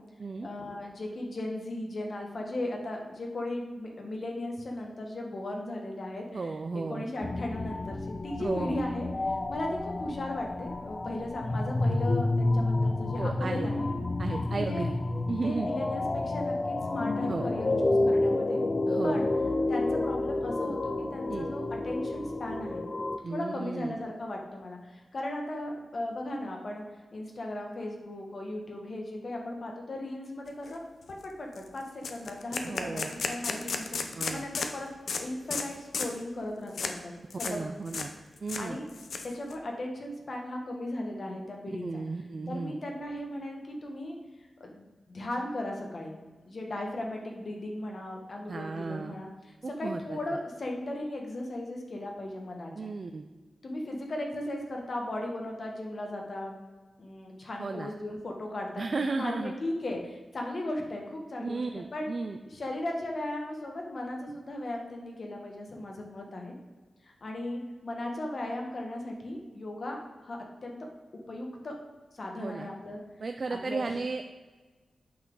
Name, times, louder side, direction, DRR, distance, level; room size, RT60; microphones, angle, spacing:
voice 1, 0.4-13.9 14.7-14.8 15.4-18.6 19.0-19.3 19.7-22.8 23.3-26.8 27.1-30.8 31.1-34.0 34.3-34.9 35.2-37.7 38.6-38.9 39.2-42.0 42.5-44.2 44.6-46.2 46.5-52.7 53.6-56.6 57.0-62.1 62.5-66.5 67.0-70.8 71.3-71.7 72.1-73.0 73.5-73.8, left 1 dB, 55° left, 1 dB, 1.5 m, -37 dB
voice 2, 6.3-7.1 8.4-8.8 13.2-13.7 14.2-15.0 15.3-15.7 17.3-17.5 18.9-19.2 21.3-21.5 23.2-23.9 32.6-33.1 34.2-34.4 37.4-38.1 38.4-38.8 41.8-42.8 48.5-49.2 49.6-50.2 52.8-53.2 57.6-57.9 58.8-59.5 61.4-62.4 72.4-72.7 73.2-74.2, right 4 dB, 50° right, 6 dB, 0.4 m, -34 dB
In the Deep Blue Sea, 7.2-23.2, left 2 dB, 40° left, 0.5 m, -29 dB
sound 1, 30.6-30.8 31.1-31.2 31.5-31.7 32.0-34.7 35.1-35.2 35.5-35.7 35.9-36.2 36.7-36.9 37.3-37.6 37.9-38.1 38.4-39.5, left 4 dB, 80° left, 0.7 m, -34 dB
8.6 x 5.7 x 3.9 m, 1.3 s
wide cardioid pair, 80°, 0 cm